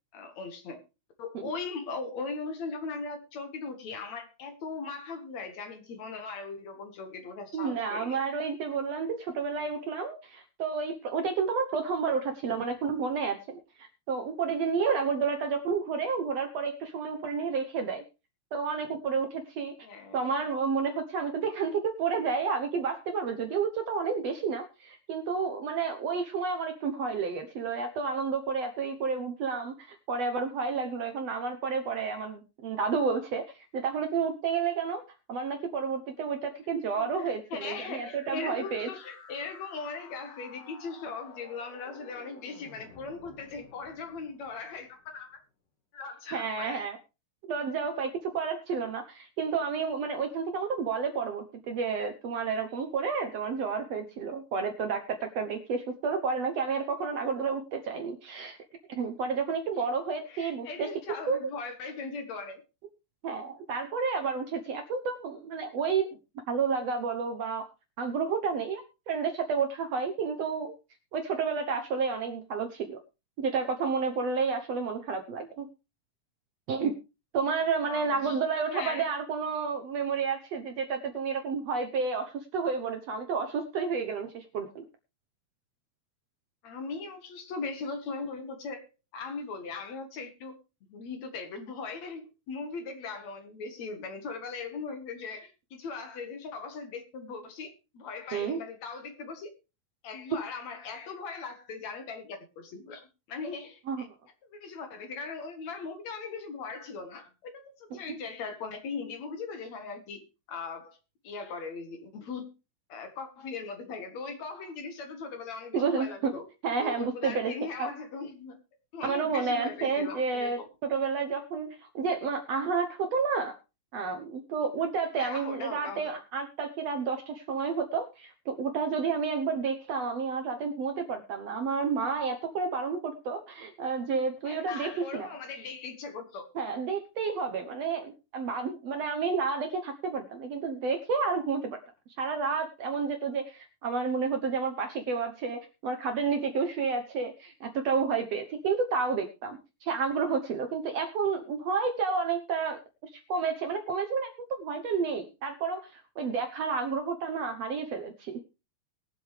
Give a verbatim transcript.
আ অনুষ্ঠান। তো হুম। ওই ও ওই অনুষ্ঠানে যখন আমরা চরকিতে উঠি, আমার এত মাথা ঘুরায় যে আমি জীবনেও আর ঐরকম চরকিতে ওঠার সাহস না করিনি। আমার ওই যে বললাম যে ছোটবেলায় উঠলাম। তো ওই প্র ওইটা কিন্তু আমার প্রথম বার ওঠা ছিল। আমার এখনো মনে আছে। তো উপরে যে নিয়ে নাগরদোলাটা যখন ঘোরে, ঘোরার পরে একটু সময় উপরে নিয়ে রেখে দেয়। তো অনেক উপরে উঠেছি। তো হ্যাঁ, আমার ম মনে হচ্ছে আমি যদি এখান থেকে পড়ে যাই, আমি কি বাঁচতে পারবো? যদিও উচ্চতা অনেক বেশি না। কিন্তু মানে ওই সময় আমার একটু ভয় লেগেছিল। এত আনন্দ করে, এত ই করে উঠলাম। পরে আবার ভয় লাগলো। এখন নামার পরে, পরে আমার দাদু বলছে যে, "তাহলে তুমি উঠতে গেলে কেন?" আমার নাকি পরবর্তীতে ওইটা থেকে জ্বরও হয়েছিল হ্যাঁ, যে আমি হ্যাঁ, এতটা ভয় এরকম তো পেয়েছি। এরকম অনেক আছে যে কিছু শখ যেগুলো আমরা আসলে অনেক বেশি মানে পূরণ করতে চাই। পরে যখন ধরা খাই তখন আমরা লজ্জাও হ্যাঁ, পাই। হ্যাঁ। লজ্জাও পাই। কিছু করার ছিল না। কিন্তু আমি ও মানে ঐখান থেকে আমাকে বলে পরবর্তীতে যে, "তোমার এরকম করে তোমার জ্বর হয়েছিল। পরে তো ডাক্তার-টাক্তার দেখিয়ে সুস্থ হলে পরে নাকি আমি আর কখনো নাগরদোলায় উঠতে চাইনি।" পরে যখন একটু বড় হয়েছি, বুঝতে এটা শিখেছি স্বাভাবিক ভয় পাইছেন যেহেতু অনেক। হ্যাঁ, তারপরে আবার উঠেছি। এখন তো মানে ওই ভালো লাগা বলো বা আগ্রহটা নেই। ফ্রেন্ডদের সাথে ওঠা হয়। কিন্তু ওই ছোটবেলাটা আসলেই অনেক ভালো ছিল। যেটার কথা মনে পড়লেই আসলে মন খারাপ লাগে। তোমার মানে আম নাগরদোলায় ওঠা হ্যাঁ। বাদে আর কোনো মেমোরি আছে যে যেটাতে তুমি এরকম ভয় পেয়ে অসুস্থ হয়ে পড়েছো? আমি তো অসুস্থই হয়ে গেলাম শেষ পর্যন্ত। আমি অসুস্থ বেশিরভাগ সময় হই হচ্ছে আমি বলি, আমি হচ্ছে একটু ভীতু টাইপের। ভয়ের মুভি দেখলে আমি অনেক বেশি মানে ছোটবেলায় এরকম হয়েছে যে কিছু আছে যে সবার সাথে দেখতে বসি, ভয় পাই হুম। মানে তাও দেখতে বসি। একবার আমার এত ভয় লাগছে যে আমি প্যানিক অ্যাটাক করছি পুরা। মানে এ ও এত বেশি ভয় পেয়েছি। কারণ ওই মানে মুভিটা অনেক বেশি ভয় ছিল না। ওইটা জাস্ট হচ্ছে ওই যে একটা কোন একটা হিন্দি মুভি ছিল যেখানে আরকি আ ইয়া করে ওই যে ভূত আ কফিনের মধ্যে থাকে। তো ওই কফিন জিনিসটা তো ছোটবেলায় অনেক বেশি বুঝ ভয় লাগতো। হ্যাঁ, তো হ্যাঁ বুঝতে ওগুলা আরকি পেরেছি। আ নেওয়া যেত না। অনেক আমারও বেশি মনে ভয় আছে পাইছিলাম যে এরকম। ছোটবেলায় যখন যে মা আহাট হতো না? আম তো ওটাতে হ্যাঁ, আমি ওটা হতো রাতে আমাদের। আটটা কি রাত দশটার সময় হতো। তো ওটা যদি আমি একবার দেখতাম আমি আর রাতে ঘুমোতে পারতাম না। আমার মা এত করে বারণ করত আ যে, "তুই হ্যাঁ, ওটা দেখিস তারপরেও না।" আমাদের দেখতে ইচ্ছা করত। হ্যাঁ, দেখতেই হবে। মানে আ বাদ মানে আমি না দেখে থাকতে পারতাম না। কিন্তু দেখে আর ঘুমোতে পারতাম না। সারারাত এমন যেত যে আমার মনে হতো যে আমার পাশে কেউ আছে, আমার খাটের নিচে কেউ শুয়ে আছে। এতটাও ভয় পেয়েছি। কিন্তু তাও দেখতাম। সে আগ্রহ ছিল। কিন্তু এখন ভয়টাও অনেকটা স কমেছে। মানে কমেছে মানে এখন তো ভয়টা নেই। তারপরেও ওই দেখার আগ্রহটা না হারিয়ে ফেলেছি।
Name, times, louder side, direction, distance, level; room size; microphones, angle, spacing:
voice 1, 0.1-0.8 1.2-8.2 19.8-20.2 36.9-45.4 45.9-46.8 59.7-59.9 60.3-62.6 77.8-78.4 78.7-79.1 86.6-90.6 90.9-99.5 100.0-104.1 104.4-111.0 111.2-112.5 112.9-116.5 116.8-118.6 118.9-120.7 125.1-126.1 134.4-136.5, left 4 dB, 60° left, 2.6 m, -39 dB
voice 2, 7.5-18.0 18.5-19.7 20.1-33.4 33.7-35.0 35.3-38.9 46.3-47.0 47.5-58.6 58.9-60.9 61.3-61.4 63.2-66.1 66.5-67.7 68.0-70.7 71.1-73.0 73.4-75.7 76.7-76.9 77.3-84.8 98.3-98.6 100.3-100.4 103.9-104.0 107.9-108.0 115.7-116.3 116.6-117.5 117.8-117.9 119.0-120.6 120.9-123.6 123.9-135.3 136.6-141.8 142.2-152.8 153.1-154.3 154.6-158.4, right 5 dB, 65° right, 1.8 m, -30 dB
sound 1, 37.3-45.3, left 6 dB, 75° left, 3.4 m, -52 dB
21.5 x 7.7 x 3.3 m
omnidirectional pair, 3.9 m